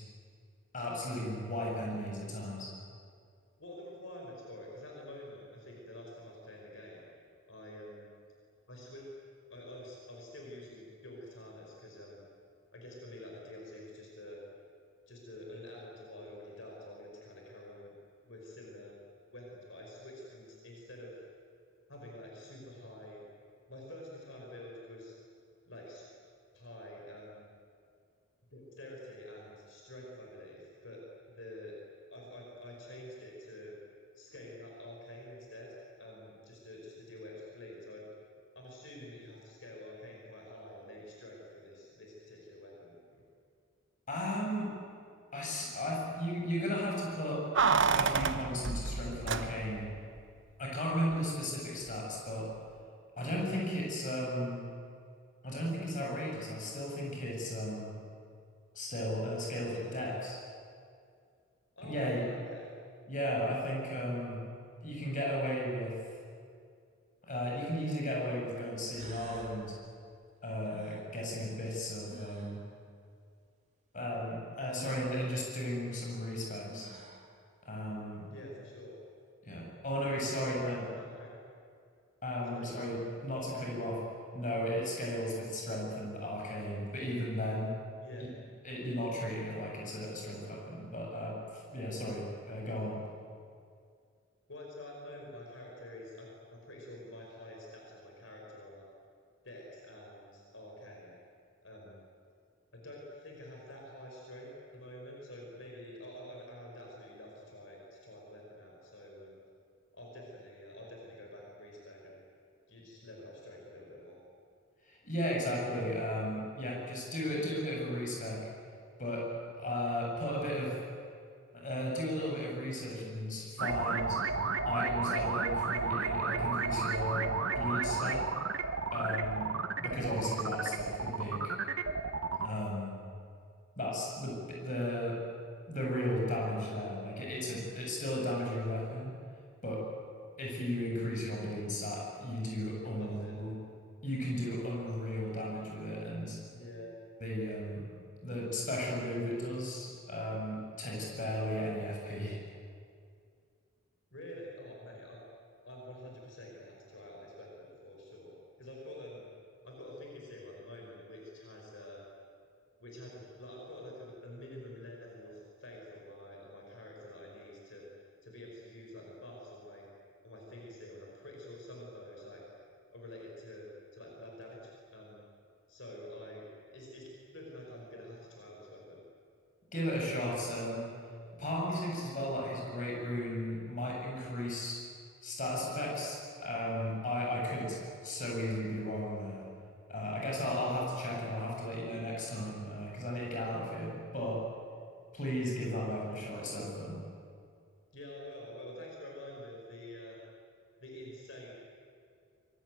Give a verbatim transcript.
absolutely wipe enemies at times. What are the requirements for it? Because at the moment, I think the last time I was playing the game, I um I switched. I, I was I was still using dual katanas because um I guess for me like the D L C was just a just a, an add-on to what I'd already done, so I wanted to kind of carry on with with similar weapons. But I switched and instead of having like super high, my first katana build was like high um dexterity and strength, I believe, but the I've I, I changed it to scaling up arcane instead, um just to just to deal with extra bleed. So I, I'm assuming that you have to scale arcane quite high and maybe strength for this this particular weapon. Um, I, I you you're gonna have to put a few points into strength and arcane. I can't remember the specific stats, but I don't think it's um I don't think it's outrageous. I still think it's um still uh, scaled with dex. Oh, yeah, okay. Yeah. I think um you can get away with uh you can easily get away with going City Hall and uh getting bits of um um uh, sorry and just doing some respecs. Um, yeah, for sure. Yeah. Oh no, sorry. No. Um, sorry, not to cut you off. No, it scales with strength and arcane, but even then, yeah. it, you're not treating it like it's a strength weapon. But uh, yeah, sorry, uh, go on. Well, so at the moment, my character is. I'm, I'm pretty sure my highest stats on my character are Dex and Arcane. Um, I don't think I have that high strength at the moment, so maybe I, I, I would absolutely love to try to try the weapon out. So um, I'll definitely uh, I'll definitely go back and respec and you just level up strength a little bit more. Yeah, exactly. Um, yeah, just do it. Do a bit of a respec, but uh, put a bit of uh, do a little bit of research and find items that will increase your bleed stat, um, because obviously that's the big. Um, that's the the the real damage there. Like it, it's a, it's still a damaging weapon, but if you increase your bleed stat, you do un, you can do unreal damage with it, and yeah. the um, the special move it does um, takes barely any F P. Really? Oh mate, I'm I'm one hundred percent gonna have to try out this weapon for sure, because I've got um I've got a finger seal at the moment which has uh. which has a, like I've got like a, a minimum level of faith on my on my character that I need to to be able to use like the buffs on my on my finger seal, and I'm pretty sure some of those like are related to to like blood damage. Um, so I it's it's looking like I'm gonna have to try out this weapon. Give it a shot. Um, part of me thinks as well that his Great Rune might increase status effects. Um, I I could so easily be wrong there. Uh, I guess I'll, I'll have to check and I'll have to let you know next time. Because I need to get out of here, but please give that weapon a shot. It's so fun. Yeah, I will. I will. Thanks for reminding me of the uh, the insane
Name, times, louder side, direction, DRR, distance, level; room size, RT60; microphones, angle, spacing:
voice 1, 0.7-2.7 44.1-44.7 45.3-47.4 48.0-49.9 50.6-52.5 53.2-54.6 55.4-57.9 58.7-60.4 61.8-62.2 63.1-64.4 64.8-66.0 67.2-69.7 70.4-72.6 73.9-76.9 77.6-78.3 79.4-80.8 82.2-84.0 84.3-87.7 88.6-93.0 114.9-118.4 119.0-119.2 119.6-120.8 121.5-124.2 124.7-128.2 128.9-129.5 129.8-131.5 132.4-133.0 133.8-135.2 135.7-139.2 139.6-139.8 140.4-143.6 144.0-146.4 147.2-147.9 148.2-152.4 179.7-180.9 181.4-184.8 185.2-187.8 188.0-189.5 189.9-194.4 195.1-197.0, left 1 dB, 40° left, -1 dB, 7.7 m, -35 dB
voice 2, 3.6-7.0 7.5-8.1 8.7-9.2 9.5-12.2 12.7-14.4 15.1-17.9 18.2-19.0 19.3-21.2 21.9-23.2 23.7-25.1 25.7-26.0 26.5-27.4 28.5-31.0 31.3-31.8 32.1-33.7 34.1-38.1 38.5-43.2 59.6-60.3 61.8-62.7 78.3-79.0 80.2-81.4 82.5-82.9 88.0-88.3 91.8-92.2 94.5-98.9 99.4-101.2 101.6-102.0 102.7-109.4 109.9-112.2 112.7-114.2 142.8-143.4 146.5-147.1 154.1-155.2 155.6-159.2 159.6-162.0 162.8-167.9 168.2-169.9 170.2-172.4 172.9-175.2 175.7-179.0 197.9-200.2 200.8-201.5, left 1 dB, 70° left, -1 dB, 5.5 m, -48 dB
Keys jangling, 47.6-49.9 50.2-50.3, right 5 dB, 70° right, 1.0 m, -29 dB
sound 1, 68.5-68.6 69.0-69.6 70.7-72.6 74.7-75.1 76.3-76.4 76.7-77.3, right 2 dB, 40° right, 3.6 m, -51 dB
The Pacman Variations, 123.6-132.5, right 4 dB, 90° right, 1.3 m, -32 dB
25.5 x 23.5 x 9.5 m, 2.2 s
head